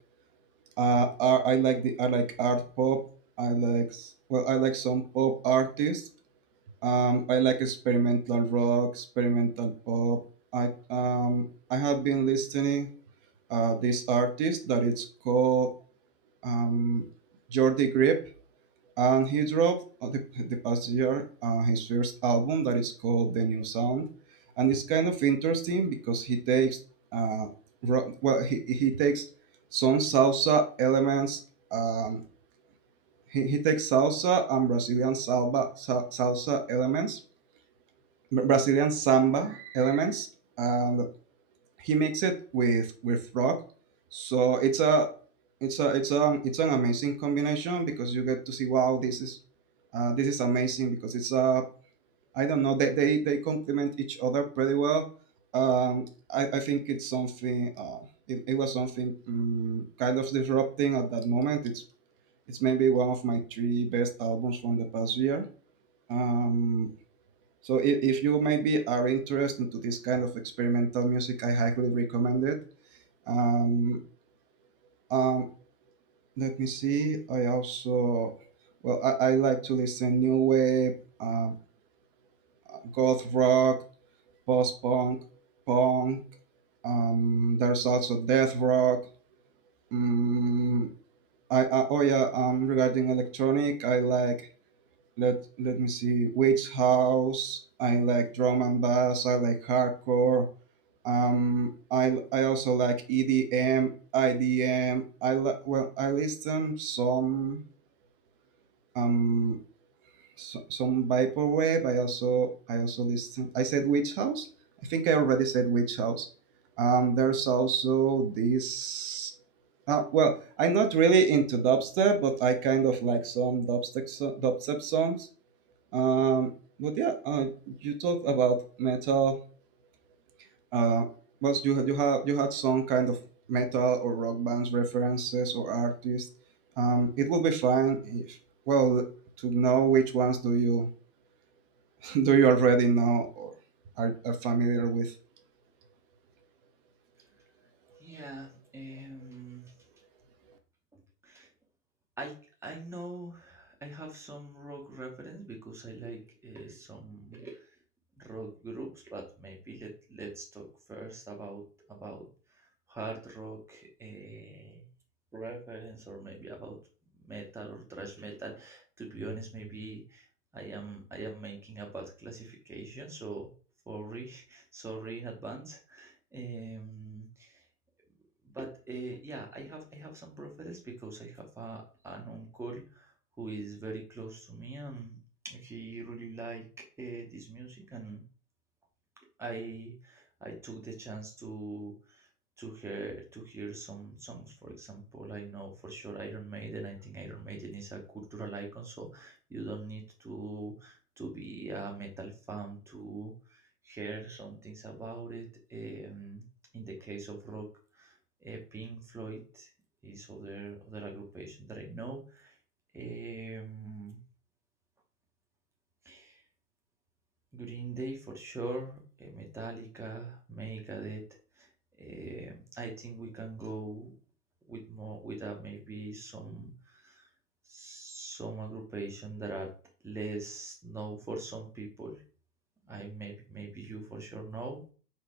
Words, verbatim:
Uh, I I like the I like art pop. I like well I like some pop artists. Um, I like experimental rock, experimental pop. I um, I have been listening uh, this artist that is called um, Jordi Grip, and he dropped uh, the, the past year uh, his first album that is called The New Sound, and it's kind of interesting because he takes uh, ro- well he, he takes some salsa elements. Um, he, he takes salsa and Brazilian salva, sa- salsa elements, Brazilian samba elements, and he makes it with with rock. So it's a it's a it's a it's an amazing combination because you get to see, wow, this is uh, this is amazing because it's a, I don't know, they they, they complement each other pretty well. Um, I, I think it's something uh, it, it was something um, kind of disrupting at that moment. It's it's maybe one of my three best albums from the past year. Um, so if, if you maybe are interested into this kind of experimental music, I highly recommend it. Um, um, Let me see. I also, well, I, I like to listen new wave, uh, goth rock, post punk, punk. Um, there's also death rock. Um, I, I oh yeah. Um, regarding electronic, I like, let let me see, witch house. I like drum and bass. I like hardcore. um i i also like E D M, I D M. I like, well, I listen some um so, some vaporwave. I also I also listen, I said witch house, I think I already said witch house. Um there's also this, uh, well, I'm not really into dubstep, but I kind of like some dubstep so- dubstep songs. Um, but yeah, uh, you talked about metal. Uh, was you had you had you had some kind of metal or rock bands references or artists. Um, it would be fine if, well, to know which ones do you do you already know or are, are familiar with. Yeah, um, I I know I have some rock reference because I like uh, some rock groups, but maybe let let's talk first about about hard rock uh, reference, or maybe about metal or thrash metal. To be honest, maybe I am I am making a bad classification, so sorry sorry in advance. Um, but uh, yeah, I have I have some preference because I have a, an uncle who is very close to me, and he really like uh, this music, and I I took the chance to to hear to hear some songs. For example, I know for sure Iron Maiden. I think Iron Maiden is a cultural icon, so you don't need to to be a metal fan to hear some things about it. Um, in the case of rock, uh, Pink Floyd is other other aggregation that I know. Um, Green Day for sure, uh, Metallica, Megadeth. Uh, I think we can go with more with uh, maybe some some aggregation that are less known for some people. I maybe maybe you for sure know.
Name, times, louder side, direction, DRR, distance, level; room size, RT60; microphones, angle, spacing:
voice 1, 0.8-3.0 3.4-6.1 6.8-10.2 10.5-11.4 11.7-12.9 13.5-15.7 16.4-17.0 17.5-18.2 19.0-24.1 24.6-26.8 27.1-27.5 27.8-29.2 29.7-31.4 31.7-32.2 33.3-37.2 38.3-40.3 40.6-41.1 41.8-43.6 44.1-45.1 45.6-49.4 49.9-51.6 52.3-55.0 55.5-58.0 58.3-61.8 62.5-65.4 66.1-66.9 67.6-70.3 70.6-72.6 73.3-74.0 75.1-75.5 76.4-78.3 78.8-80.9 81.2-81.5 82.7-83.8 84.5-85.2 85.7-86.2 86.8-89.0 89.9-90.9 91.5-94.4 95.2-100.4 101.0-107.6 108.9-109.6 110.4-114.5 114.9-116.3 116.8-119.3 119.9-125.3 125.9-126.5 126.8-129.4 130.7-131.1 131.4-133.2 133.5-136.3 136.8-138.4 138.7-139.0 139.4-140.9 142.0-143.5 144.0-145.1, right 6 dB, 35° right, 7 dB, 1.1 m, -26 dB
voice 2, 148.0-149.7 151.2-151.5 152.2-152.3 152.6-157.7 158.2-164.9 165.3-166.8 167.2-170.3 170.5-173.5 173.9-177.6 178.4-185.2 185.4-188.2 189.4-192.3 192.6-206.4 206.7-207.7 207.9-209.7 210.0-212.6 212.9-214.2 216.0-216.4 217.5-221.2 221.5-221.7 222.0-224.1 224.7-227.3 227.6-229.7 230.0-232.2 232.8-234.9, right 3 dB, 5° right, 1 dB, 1.1 m, -42 dB
4.5 x 4.5 x 4.6 m, 0.39 s
figure-of-eight pair, 115°, 49 cm